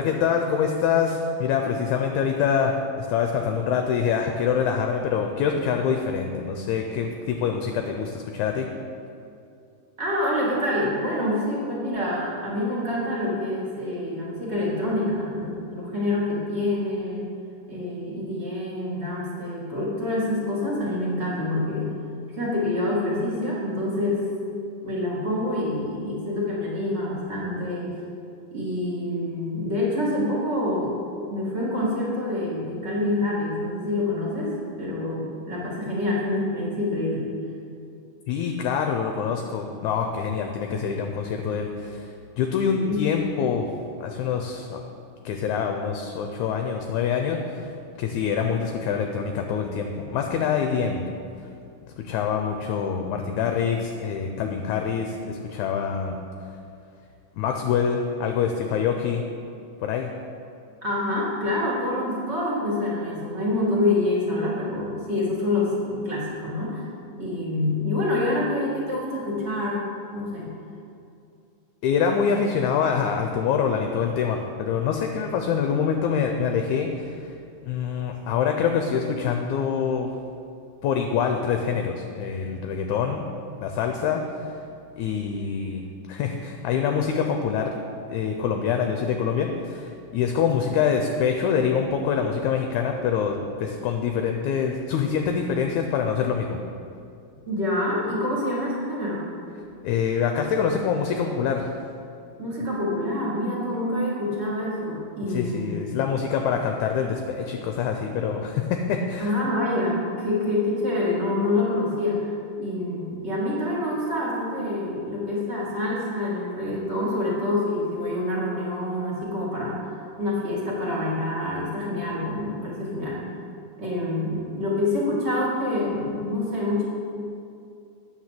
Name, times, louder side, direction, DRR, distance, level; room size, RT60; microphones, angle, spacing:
voice 1, 0.0-8.7 38.3-42.1 42.4-43.7 44.0-44.8 45.3-47.7 48.0-51.0 52.0-56.2 57.4-59.2 59.8-60.1 71.8-77.3 77.6-80.1 80.8-83.3 83.6-84.5 85.0-85.8 86.1-87.8 88.1-96.5 99.8-101.7 105.3-109.3, left 7 dB, 80° left, 4 dB, 1.9 m, -25 dB
voice 2, 10.0-17.3 17.7-21.9 22.3-24.2 24.8-27.9 28.5-31.0 31.3-37.3 42.7-43.0 60.8-66.8 67.2-69.8 70.1-70.5 97.5-99.3 102.4-105.8 109.2-119.9 120.2-123.2 123.7-126.8, left 1 dB, 25° right, -6 dB, 2.0 m, -26 dB
9.1 x 5.8 x 7.6 m, 2.5 s
omnidirectional pair, 3.7 m